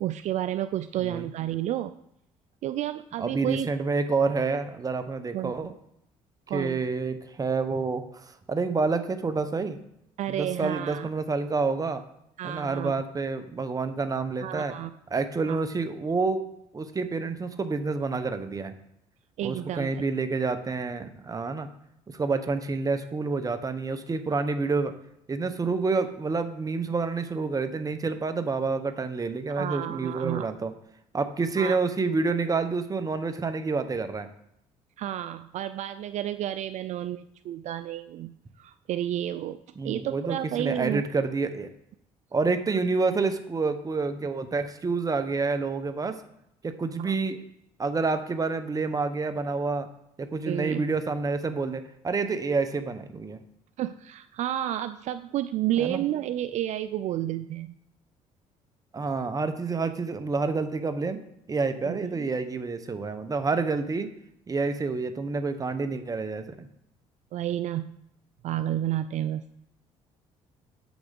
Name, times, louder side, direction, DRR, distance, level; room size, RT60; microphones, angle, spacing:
voice 1, 0.0-2.0 2.6-3.7 5.3-5.5 6.5-6.8 10.2-11.1 12.4-12.9 14.4-14.9 15.5-15.6 19.4-19.9 29.6-30.4 31.6-31.8 35.0-39.6 39.8-41.0 47.0-47.2 50.5-50.8 53.8-57.7 61.9-62.3 67.3-67.9 68.4-69.4, right 12 dB, 60° right, 12 dB, 0.4 m, -31 dB
voice 2, 3.2-5.7 6.5-9.8 10.3-12.0 12.4-14.7 15.1-16.4 16.7-18.7 19.4-21.7 22.1-24.9 25.3-30.7 31.1-34.3 39.8-41.7 42.3-46.2 46.6-47.4 47.8-49.9 50.2-53.4 55.8-56.0 58.9-61.2 61.5-64.1 64.5-66.7, right 4 dB, 25° right, 9 dB, 1.0 m, -28 dB
7.6 x 6.2 x 5.2 m, 0.78 s
supercardioid pair, 80°, 13 cm